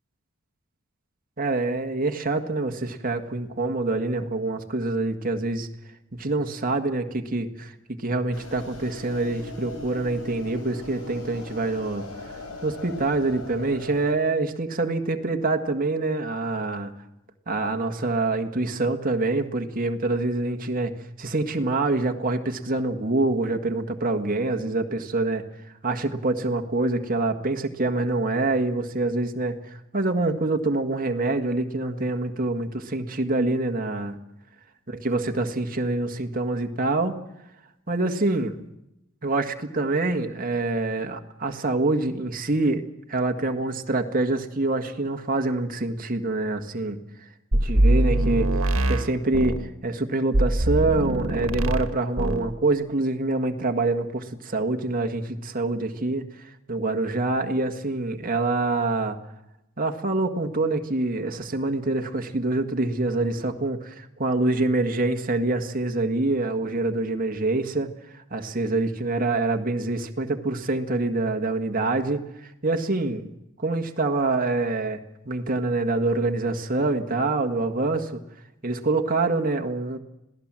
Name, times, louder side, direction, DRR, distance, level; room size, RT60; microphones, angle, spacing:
voice 1, 1.4-5.7 6.1-12.1 12.6-16.9 17.5-25.4 25.8-34.2 34.9-37.1 37.9-38.6 39.2-42.8 43.1-48.5 48.9-59.2 59.8-73.3 73.6-75.0 75.2-78.2 78.6-80.0, right 2 dB, 40° right, 5 dB, 1.7 m, -26 dB
sound 1, 8.3-14.1, left 2 dB, 85° left, 4.5 m, -40 dB
sound 2, 47.5-49.7 50.3-51.9 52.2-52.5, right 1 dB, 70° right, 1.7 m, -22 dB
26.5 x 17.5 x 7.6 m, 0.88 s
head